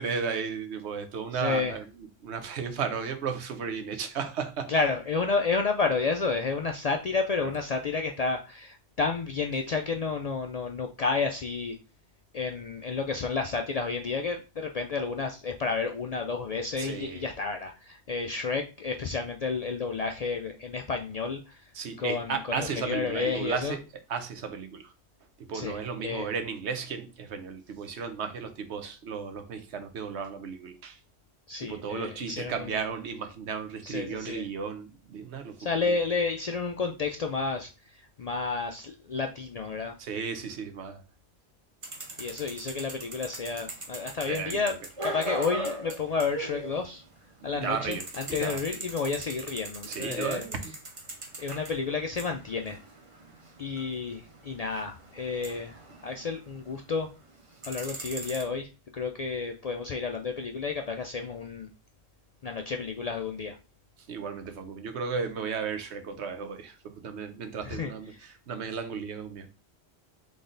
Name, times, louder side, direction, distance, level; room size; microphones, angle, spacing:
voice 1, 0.0-4.7 7.4-7.5 16.8-17.3 21.7-23.8 24.1-24.9 25.4-31.0 31.6-36.0 40.0-41.0 44.3-44.7 47.5-48.6 49.8-50.7 64.0-69.5, right 6 dB, 80° right, 1.1 m, -34 dB
voice 2, 1.4-1.7 4.7-11.8 12.3-21.6 22.0-23.8 25.5-26.3 31.5-32.7 33.8-34.4 35.6-39.9 42.2-44.7 45.0-47.0 47.4-50.4 51.4-52.8 53.6-57.1 57.7-61.7 62.4-63.6 67.7-67.9, left 4 dB, 60° left, 0.4 m, -31 dB
sound 1, 41.8-47.3 47.5-56.9 57.3-58.4, right 2 dB, 30° right, 0.9 m, -40 dB
4.0 x 3.3 x 3.8 m
omnidirectional pair, 1.1 m